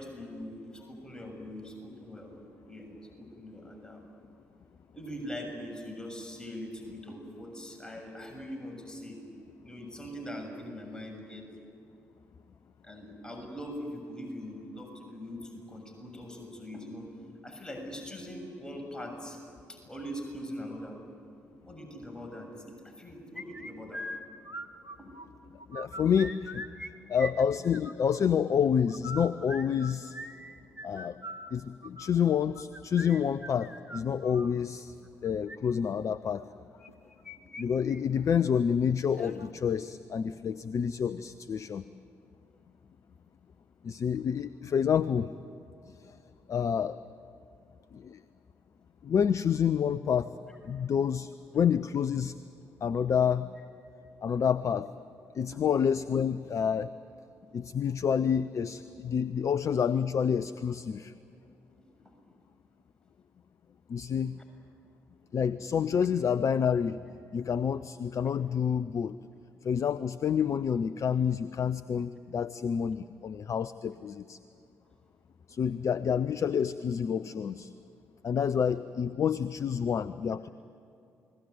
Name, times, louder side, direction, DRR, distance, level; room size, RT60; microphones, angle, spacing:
voice 1, 0.0-2.3 2.7-4.0 4.9-9.2 9.6-11.5 12.8-17.1 17.4-19.4 19.7-20.9 21.6-24.0 25.0-25.1 37.4-37.5 55.4-55.7 61.8-62.1, equal, 10° left, 3 dB, 6.9 m, -42 dB
sound 1, 23.4-25.3 25.6-26.9 27.1-28.2 28.9-34.5 35.3-35.6 36.8-37.6 37.9-38.0 38.4-38.5 39.1-39.5, equal, 90° left, 0.7 m, -42 dB
voice 2, 25.7-26.7 27.1-30.2 30.8-31.2 31.5-34.9 35.2-36.5 37.6-41.8 43.8-45.3 45.8-46.2 46.5-47.0 47.9-48.2 49.0-50.3 50.6-52.4 52.8-53.5 54.2-54.9 55.3-56.9 57.5-61.1 63.9-64.4 65.3-67.0 67.3-69.2 69.6-74.4 75.5-77.7 78.2-80.5, left 7 dB, 45° left, 16 dB, 0.6 m, -28 dB
29.0 x 20.0 x 9.5 m, 2.7 s
figure-of-eight pair, 40°, 8 cm